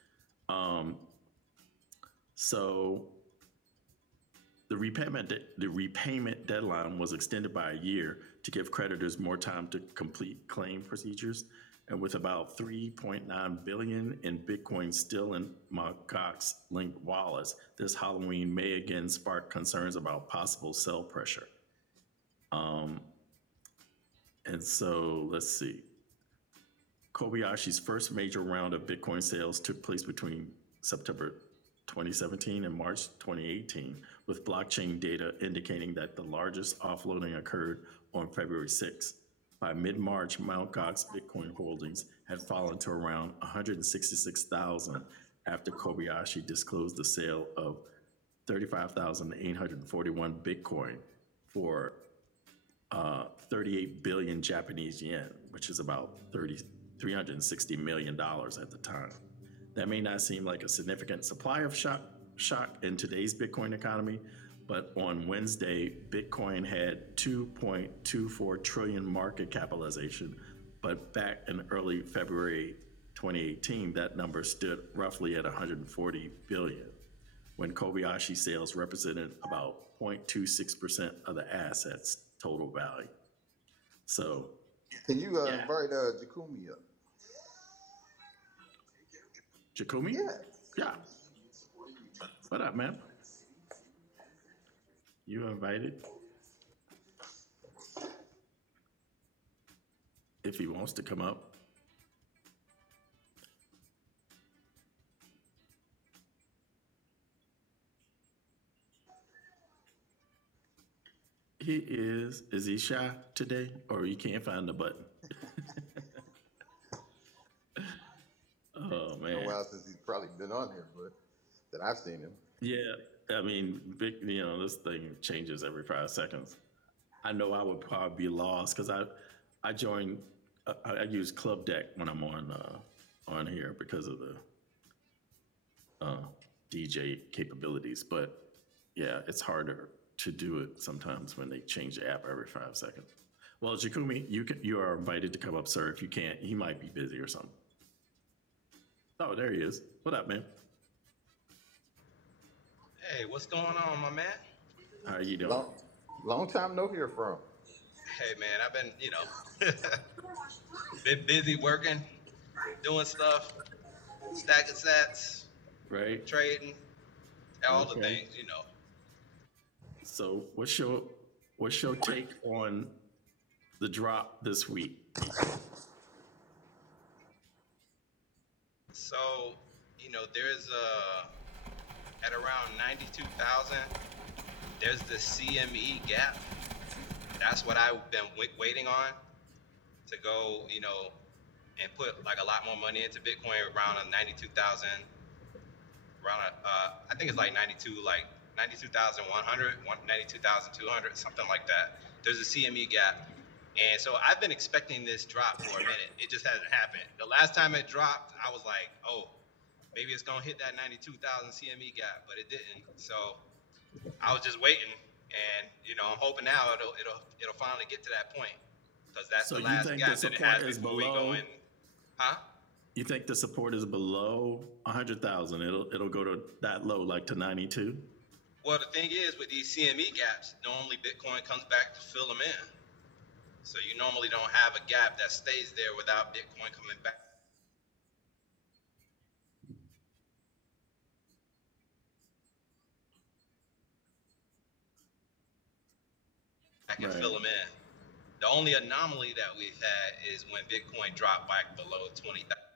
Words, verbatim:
Um, so the repayment de- the repayment deadline was extended by a year to give creditors more time to complete claim procedures. And with about three point nine billion dollars in Bitcoin still in Mt. Gox linked wallets, this Halloween may again spark concerns about possible sell pressure. Um, and so let's see. Kobayashi's first major round of Bitcoin sales took place between September twenty seventeen and March twenty eighteen, with blockchain data indicating that the largest offloading occurred on February sixth. By mid-March, Mt. Gox Bitcoin holdings had fallen to around one hundred sixty-six thousand after Kobayashi disclosed the sale of thirty-five thousand eight hundred forty-one Bitcoin for uh, thirty-eight billion Japanese yen, which is about three hundred sixty million dollars at the time. That may not seem like a significant supply of shock, shock in today's Bitcoin economy, but on Wednesday, Bitcoin had two point two four trillion market capitalization, but back in early February twenty eighteen, that number stood roughly at one hundred forty billion, when Kobayashi sales represented about zero point two six percent of the assets' total value. So, Can you uh, yeah, invite uh, Jakumi up? Jakumi? Yeah. Yeah. What up, man? You invited if he wants to come up. He is. Is he shy today, or you can't find the button? Oh It's been a man. while since he's probably been on here, but that I've seen him. Yeah, I mean, big. You know, this thing changes every five seconds. I know I would probably be lost because I, I joined. I, I use Club Deck when I'm on uh, on here because of the uh, D J capabilities. But yeah, it's harder to do it sometimes when they change the app every five seconds. Well, Jakumi, you can, you are invited to come up, sir. If you can't, he might be busy or something. Oh, there he is. What up, man? Hey, what's going on, my man? How are you doing? Long, long time no hear from. Hey, man, I've been, you know, been busy working, doing stuff, stacking sats, Right. trading, all the Okay. things, you know. So, what's your what's your take on the drop this week? So, you know, there's uh at around ninety-two thousand, there's the C M E gap. That's what I've been w- waiting on to go, you know, and put like a lot more money into Bitcoin around a ninety-two thousand, around a, uh, I think it's like ninety-two, like ninety-two thousand one hundred, ninety-two thousand two hundred, something like that. There's a C M E gap. And so I've been expecting this drop for a minute. It just hasn't happened. The last time it dropped, I was like, oh, maybe it's going to hit that ninety-two thousand C M E gap, but it didn't. So I was just waiting. And, you know, I'm hoping now it'll it'll it'll finally get to that point, because that's So the you last think the gap that it support has is before we go below? in. Huh? You think the support is below one hundred thousand? It'll it'll go to that low, like to ninety-two. Well, the thing is, with these C M E gaps, normally Bitcoin comes back to fill them in. So you normally don't have a gap that stays there without Bitcoin coming back. I can fill Right. them in. The only anomaly that we've had is when Bitcoin dropped back below twenty thousand.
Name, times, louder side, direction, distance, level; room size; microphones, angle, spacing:
voice 1, 0.5-1.0 2.4-3.0 4.7-21.5 22.5-23.0 24.4-25.8 27.1-30.5 30.8-31.3 31.9-39.1 39.6-45.0 45.5-47.8 48.5-51.0 51.5-51.9 52.5-52.6 52.9-56.6 57.0-59.1 59.8-62.0 62.4-70.5 70.8-72.8 73.2-76.9 77.6-79.7 80.0-82.1 82.4-83.1 84.1-84.5 85.5-85.7 88.6-88.7 89.8-90.2 90.8-91.0 92.5-93.0 95.3-95.9 100.4-101.4 111.6-115.0 115.3-116.2 117.8-118.1 118.7-119.6 122.6-126.6 127.2-129.4 129.6-130.2 130.7-132.8 133.3-134.4 136.0-136.3 136.7-138.3 139.0-139.9 140.2-143.1 143.4-147.5 149.2-149.8 150.0-150.4 155.0-155.6 160.9-161.1 165.9-166.3 167.7-168.2 170.0-171.1 171.6-172.9 173.8-174.9 219.4-221.4 223.0-228.0 239.7-239.8 247.0-247.4, right 5 dB, 70° right, 0.5 m, -36 dB
sound 1, 55.4-70.7, left 1 dB, 45° right, 2.3 m, -56 dB
gastherme processed, 65.7-77.8, equal, 90° right, 5.1 m, -58 dB
voice 2, 84.9-86.8 87.2-88.4 89.1-89.3 90.0-90.4 91.4-92.4 93.7-93.8 94.2-94.3 96.0-96.1 97.2-97.4 97.8-98.3 109.1-109.2 115.4-115.5 116.9-117.1 118.1-118.2 119.3-121.1 121.7-122.4 127.1-127.2 154.8-155.7 156.1-158.2 159.1-159.6 160.2-161.0 162.5-162.9 163.1-163.2 163.8-164.5 169.8-170.1 171.9-172.2 175.1-177.3 186.9-187.0 205.6-206.0 216.5-216.6, right 2 dB, 15° right, 0.4 m, -39 dB
voice 3, 153.0-154.5 158.0-159.3 159.6-160.0 161.0-162.6 162.8-163.8 164.3-165.9 166.3-168.6 178.9-179.6 180.0-181.3 182.2-184.1 184.8-189.1 190.1-191.1 191.8-209.3 209.9-213.3 214.0-215.0 215.3-218.5 219.1-221.4 222.2-222.4 228.6-232.7 233.6-237.2 246.9-252.5, left 7 dB, 55° left, 0.4 m, -33 dB
Livestock farm animals working animals, 181.3-187.8, right 2 dB, 30° right, 1.0 m, -45 dB
11.0 x 8.8 x 9.7 m
head